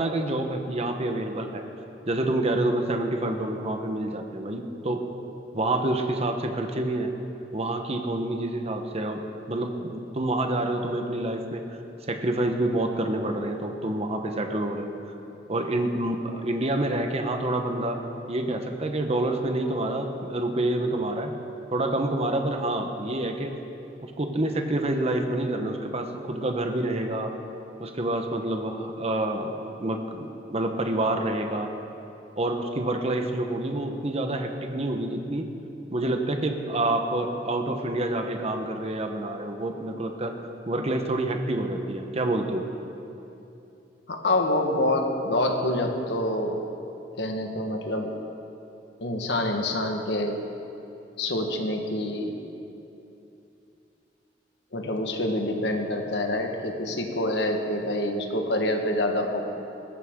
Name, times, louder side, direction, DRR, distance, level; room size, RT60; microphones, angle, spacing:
voice 1, 0.0-1.6 2.1-5.0 5.5-7.1 7.5-9.2 9.5-11.8 12.1-14.9 15.5-18.0 18.3-21.3 21.7-23.5 24.0-27.3 27.8-31.7 32.4-35.5 35.9-40.3 40.7-42.6, right 1 dB, 35° right, 4 dB, 1.1 m, -27 dB
voice 2, 44.1-46.6 47.2-48.1 49.0-50.4 51.2-52.4 54.7-59.5, left 1 dB, 70° left, 3 dB, 1.5 m, -26 dB
21.0 x 14.5 x 3.8 m, 2.8 s
head